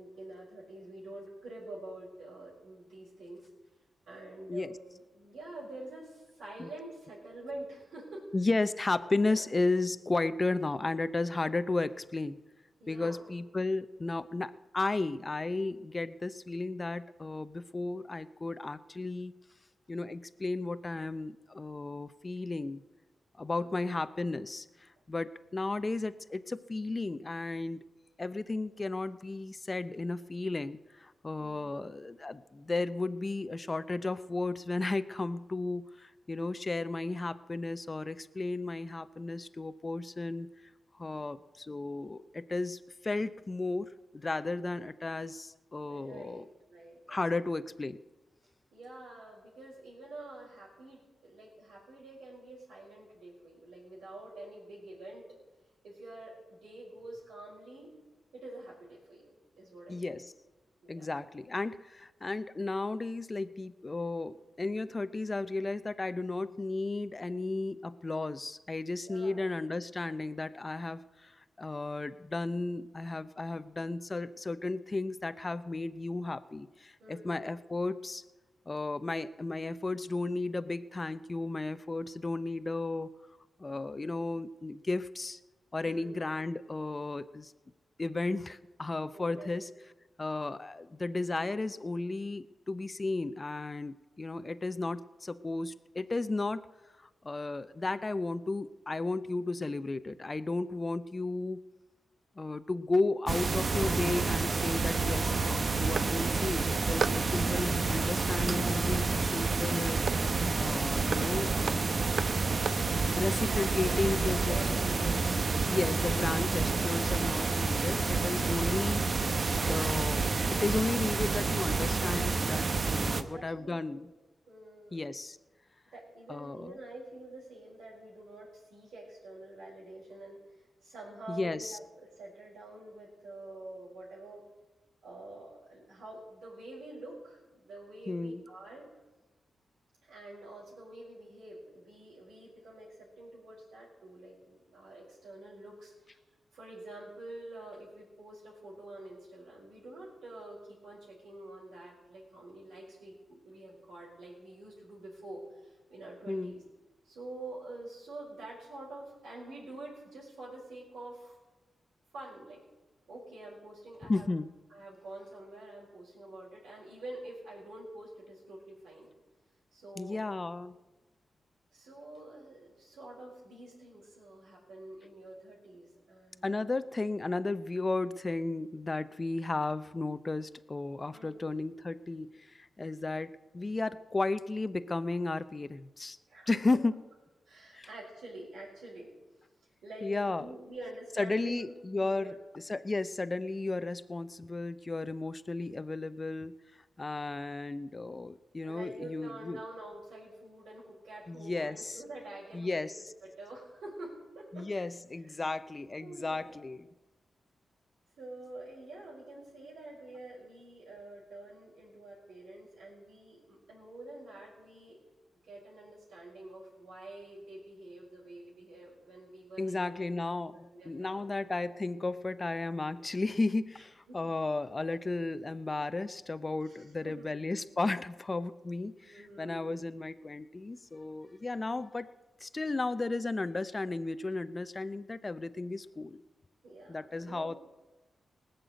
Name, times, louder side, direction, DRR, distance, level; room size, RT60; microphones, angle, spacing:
voice 1, 0.0-3.5 4.1-8.3 9.2-9.4 12.8-13.2 23.6-23.9 31.4-31.8 45.9-46.4 46.7-47.5 48.4-55.4 55.8-57.9 58.3-59.3 59.6-60.2 60.8-61.1 69.0-69.4 77.0-77.4 85.8-86.2 89.1-89.6 113.0-115.2 122.9-124.0 124.5-125.1 125.9-134.4 135.0-138.9 140.0-146.3 146.5-156.6 157.0-161.3 162.1-162.6 163.1-164.3 164.7-169.1 169.7-170.2 171.7-176.7 181.1-181.4 186.3-186.5 187.4-189.1 189.8-192.3 198.6-204.7 205.3-205.5 206.0-206.8 208.2-215.0 215.4-220.2 220.7-221.2 223.8-224.2 226.6-227.3 229.0-229.7 236.6-237.5, right 2 dB, 90° right, -9 dB, 4.7 m, -47 dB
voice 2, 8.3-12.4 12.9-19.3 19.9-22.8 23.4-27.8 28.2-40.5 40.9-46.4 47.1-48.0 59.9-60.3 60.9-78.2 78.7-83.1 83.6-85.4 85.7-87.5 88.0-89.7 90.2-96.7 97.0-101.6 102.4-110.0 110.3-112.0 113.2-114.6 115.7-119.0 119.6-124.1 124.9-125.4 126.3-126.7 131.3-131.8 138.1-138.4 156.3-156.5 164.1-164.5 170.0-170.8 176.4-186.2 186.5-186.9 187.7-187.9 190.0-190.4 191.2-192.3 192.7-196.5 197.0-199.6 201.3-202.0 202.5-203.0 204.5-206.9 219.6-232.1 232.4-236.2 236.9-237.6, left 3 dB, 35° left, 13 dB, 0.6 m, -34 dB
sound 1, 103.3-123.2, right 4 dB, 50° right, 1.0 m, -29 dB
sound 2, 105.9-112.7, right 5 dB, 65° right, 0.6 m, -39 dB
19.0 x 6.8 x 8.0 m, 1.1 s
cardioid pair, 60°, 0 cm